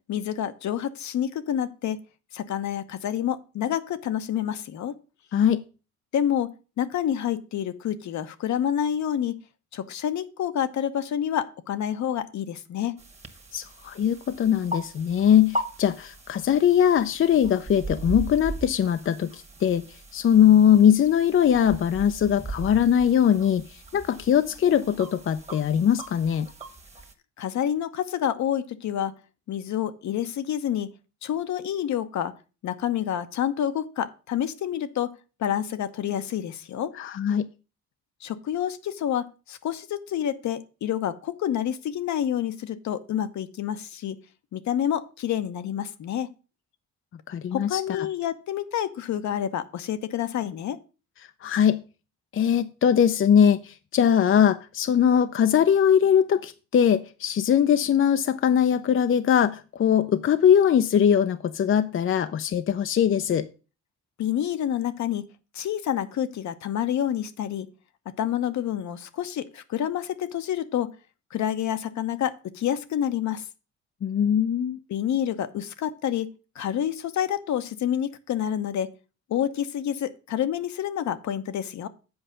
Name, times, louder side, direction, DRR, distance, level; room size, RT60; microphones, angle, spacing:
voice 1, 0.1-2.0 2.3-5.0 6.1-9.4 9.7-13.0 27.4-29.1 29.5-30.9 31.2-32.3 32.6-35.1 35.4-36.9 38.2-44.2 44.5-46.3 47.5-50.8 64.2-65.2 65.5-67.7 68.2-70.9 71.3-73.4 74.9-78.9 79.3-81.9, left 10 dB, 65° left, 10 dB, 0.9 m, -28 dB
voice 2, 5.3-5.6 13.5-19.8 20.1-26.5 36.9-37.5 47.3-48.1 51.4-51.8 52.3-63.5 74.0-74.8, left 9 dB, 45° left, 9 dB, 0.6 m, -21 dB
sound 1, 13.0-27.1, right 1 dB, 20° right, 1.5 m, -39 dB
8.0 x 4.8 x 6.6 m, 0.33 s
cardioid pair, 90°, 30 cm